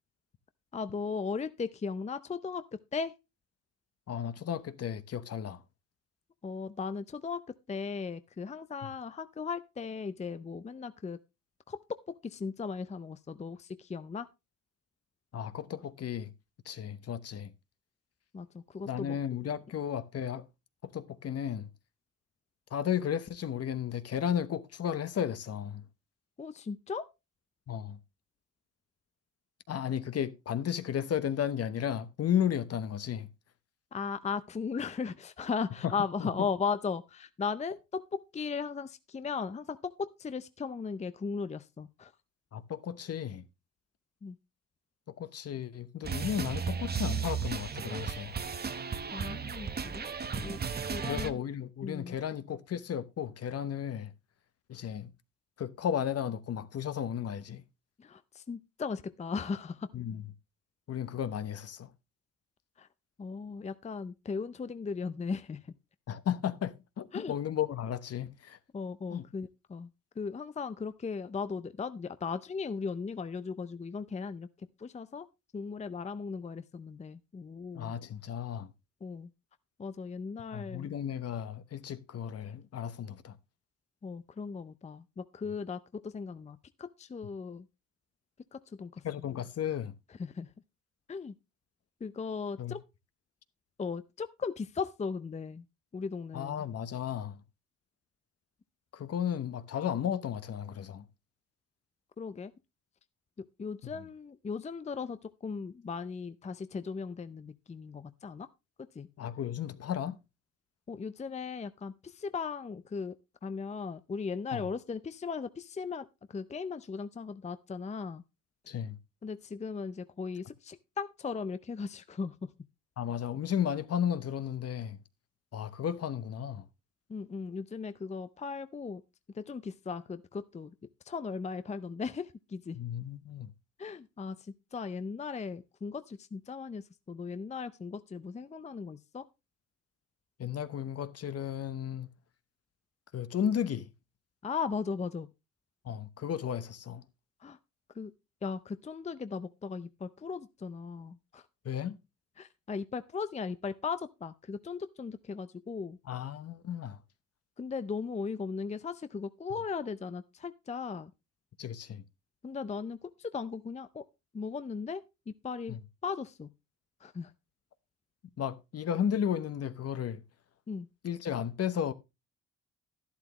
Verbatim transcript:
아, 너 어릴 때 기억나? 초등학교 때? 아, 나 초등학교 때 기억 잘 나. 어, 나는 초등학교 때 그 음. 항상 학교 할 때 이제 뭐 맨날 그 컵떡볶이 진짜 많이 사 먹었어. 너 혹시 기억나? 아, 컵떡볶이. 그치, 좋았지. 맞아. 그것도 나는 먹고. 우리 학교 앞에 학- 컵떡볶이는 다들 그랬을지 모르겠는데 계란을 꼭 추가를 했어야 됐어. 어, 진짜? 어. 아, 아니, 그게 반드시 그랬어야 된다는 게 아니라 국룰이었다는 거지. 아, 아, 국룰. 아, 아, 마- 어, 맞아. 나는 떡볶이를 항상 시키면 항상 떡꼬치를 시켜 먹는 게 국룰이었어. 아, 떡꼬치. 음. 떡꼬치. 근데 우리는 나는 떡꼬치는 안 팔았던 것 같아, 그 당시에. 그래서 그러면, 오히려 우리는 음. 계란이 꼭 필수였고, 계란을 이제 그 컵 안에다가 넣고 막 부셔서 먹는 거 알지? 진짜 맛있겠다. 음. 우리는 그걸 많이 했었어. 어, 약간 배운 초딩들이었네. 먹는 법을 알았지. 어, 어, 그니까. 그, 항상 그렇게, 나도, 내- 나, 나- 나중에 우리 언니가 알려줘가지고, 이건 계란 이렇게 부셔서 국물에 말아먹는 거 이랬었는데, 오, 아, 진짜. 어, 맞아. 아, 우리 옛날, 동네가 일찍 그거를 알았었나 보다. 어, 그런가 보다. 막 그, 나 그것도 생각나. 피카츄, 피카츄 돈까스. 피카츄 돈가스. 그거 그, 쪽, 어, 조금 비쌌어, 근데. 우리 아, 동네는. 맞아. 그거는 막 자주 안 먹었던 것 같아, 나는 그래서. 그러게. 요, 음. 요즘, 요즘 들어서 조금 많이 다시 재조명되는 느낌인 것 같지 않아? 그지? 아, 그거 요즘도 팔아? 어, 요즘에 약간 피시방 그 가면 우리 옛날에 어, 어렸을 때는 피시방에서 피시만 그 게임만 주구장창 하고 나왔잖아. 그치. 근데 지금은 이제 거의 식- 식당처럼 이렇게 해가지고 아, 맞아. 음식 많이 파는 건 들었는데, 와, 그걸 파는구나. 응, 응, 요즘에 그거 팔고 근데 좀 비싸. 그 그것도 천 얼마에 팔던데 웃기지. 음. 아 진짜 옛날에 군것질 진짜 많이 했었어. 너 옛날 군것질 뭐 생각나는 거 있어? 옛날 군것질은 그 쫀득이. 아 맞아 맞아. 어, 그거 좋아했었어. 그 야 그 쫀득이 나 먹다가 이빨 부러졌잖아. 왜? 아, 이빨 부러진 게 아니라 이빨이 빠졌다. 그거 쫀득쫀득해가지고. 아, 근데 너무 어이가 없는 게 사실 그거 구워야 되잖아, 살짝. 그치, 그치. 근데 나는 굽지도 않고 그냥, 어, 먹었는데 이빨이 음. 빠졌어. 막 이가 흔들리고 있는데 그거를 응. 일찍 안 빼서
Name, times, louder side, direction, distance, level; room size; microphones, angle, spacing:
voice 1, 0.7-3.1 6.4-7.4 7.7-11.2 11.7-12.0 12.2-14.3 18.3-19.2 26.4-27.1 33.9-42.1 44.2-44.4 49.1-50.1 50.4-50.6 50.9-51.4 51.8-52.2 58.0-59.9 62.8-62.9 63.2-65.6 67.1-67.3 68.7-69.9 70.2-74.5 74.8-75.3 75.5-77.9 79.0-79.3 79.8-80.9 84.0-87.7 88.5-89.0 90.2-90.5 91.1-91.3 92.0-92.8 93.8-95.6 95.9-96.6 102.2-102.5 103.6-108.5 108.9-109.1 110.9-113.1 113.4-118.2 119.2-122.5 127.1-129.0 129.3-130.7 131.1-132.8 133.8-139.2 144.4-145.3 147.4-147.6 147.9-148.1 148.4-151.4 152.4-156.0 157.6-161.1 162.4-164.0 164.3-165.8 166.0-166.5 167.0-167.3 170.7-170.9, left 5 dB, 25° left, 0.6 m, -37 dB
voice 2, 4.1-5.6 15.3-16.3 16.6-17.5 18.9-20.4 20.8-21.7 22.7-25.8 27.7-28.0 29.7-33.3 35.8-35.9 36.2-36.3 42.5-43.5 45.1-48.3 50.3-50.5 51.1-54.1 54.7-55.1 55.6-57.6 59.9-60.2 60.9-61.9 66.1-68.6 69.1-69.2 77.7-78.7 80.5-83.4 89.0-89.9 92.6-92.8 96.3-97.4 98.9-101.1 104.0-104.1 109.2-110.2 114.5-114.6 118.7-119.0 123.0-125.0 125.5-126.7 132.7-133.5 140.4-142.1 143.1-143.9 145.8-147.0 151.6-152.0 156.1-157.0 161.6-162.0 165.7-165.8 168.4-170.2 171.0-171.9, left 9 dB, 55° left, 1.0 m, -34 dB
sound 1, 46.0-51.3, right 6 dB, 30° right, 1.0 m, -35 dB
11.5 x 11.5 x 3.1 m
cardioid pair, 90°, 30 cm